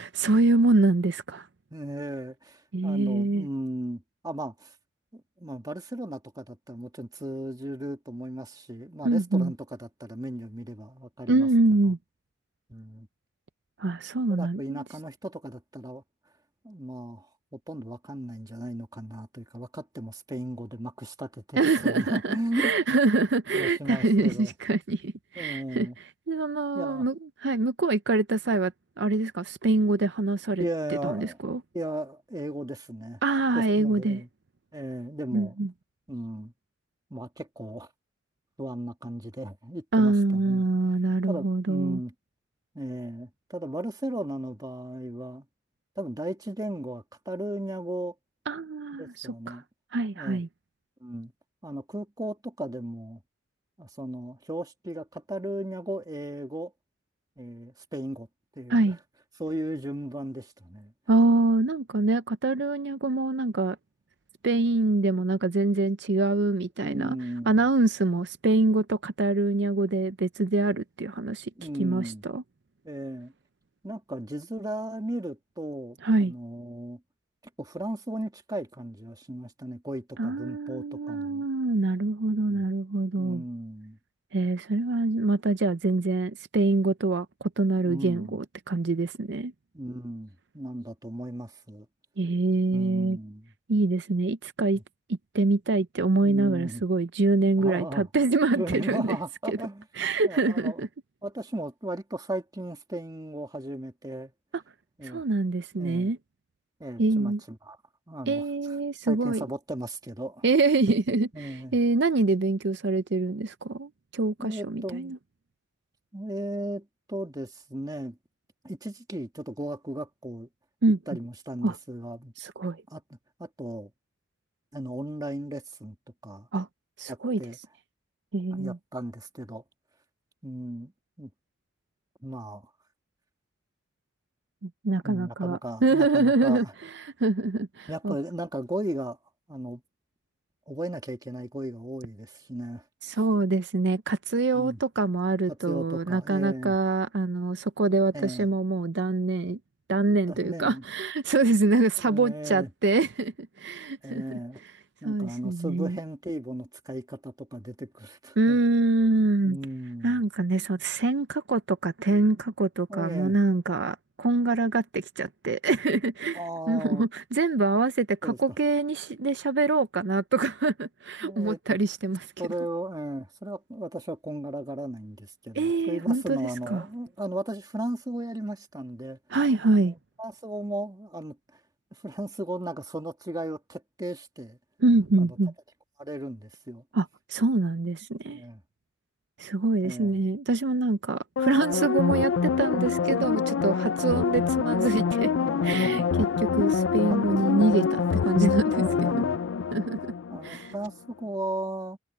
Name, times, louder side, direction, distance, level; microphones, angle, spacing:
voice 1, 0.0-1.5 2.7-3.5 9.0-9.5 11.3-12.0 13.8-14.8 21.6-25.9 26.3-28.7 29.0-30.6 31.0-31.6 33.2-34.2 35.3-35.7 39.9-42.0 48.5-49.6 49.9-50.5 58.7-59.0 61.1-63.8 64.4-67.2 67.5-71.5 71.8-72.4 76.0-76.3 80.2-83.4 84.3-89.5 92.2-93.2 93.7-94.8 95.1-99.2 99.5-99.6 100.0-100.9 105.0-106.2 107.0-107.4 108.3-109.4 110.4-115.2 120.8-121.0 121.6-121.8 122.4-122.8 126.5-126.7 127.0-127.4 128.3-128.8 134.6-138.1 143.0-149.6 149.9-154.4 155.0-156.0 158.4-159.6 160.0-166.4 166.7-172.3 175.6-176.8 179.3-179.9 184.8-185.5 186.9-188.4 189.4-195.3 195.6-198.8 199.1-199.2 199.7-200.0 200.4-200.7, right 3 dB, 60° right, 0.6 m, -25 dB
voice 2, 1.7-4.7 5.1-11.5 12.7-13.1 14.3-16.0 16.6-17.3 17.5-22.7 23.5-24.5 25.4-26.0 26.7-27.1 30.6-31.4 31.7-33.2 33.5-34.3 34.7-35.6 36.1-36.5 37.1-37.9 38.6-40.6 41.3-42.1 42.7-45.5 45.9-48.1 49.0-49.6 50.1-50.4 51.0-51.3 51.6-53.2 53.8-56.7 57.4-58.3 58.5-58.9 59.4-60.9 66.8-67.6 71.5-72.2 72.8-73.3 73.8-77.0 77.6-81.5 82.5-82.6 83.2-84.0 87.8-88.4 89.7-91.9 92.7-93.5 94.7-94.8 96.2-96.8 97.6-98.1 98.5-99.9 100.2-100.8 101.2-104.3 105.0-105.2 105.8-106.1 106.8-107.8 108.1-108.4 109.1-110.4 111.3-111.8 114.4-115.2 116.1-118.2 118.6-120.5 121.1-122.3 122.9-123.0 123.4-123.9 124.7-125.9 126.2-126.5 127.1-127.6 128.5-129.6 130.4-130.9 131.2-131.3 132.2-132.6 135.0-136.7 137.9-139.2 139.5-139.8 140.7-143.2 144.5-144.8 145.5-146.8 148.1-148.5 150.3-150.8 152.0-152.7 154.0-154.6 155.0-158.6 159.4-160.2 162.9-163.3 166.3-167.0 168.2-168.4 171.2-171.8 172.4-179.2 179.7-181.4 181.9-184.6 185.2-185.3 186.0-186.8 188.2-188.6 189.8-190.1 194.9-196.1 197.3-197.4 198.6-199.4 200.3-202.0, right 1 dB, 20° right, 1.7 m, -36 dB
sound 1, 191.4-200.7 201.1-201.2, left 6 dB, 80° left, 0.4 m, -25 dB
head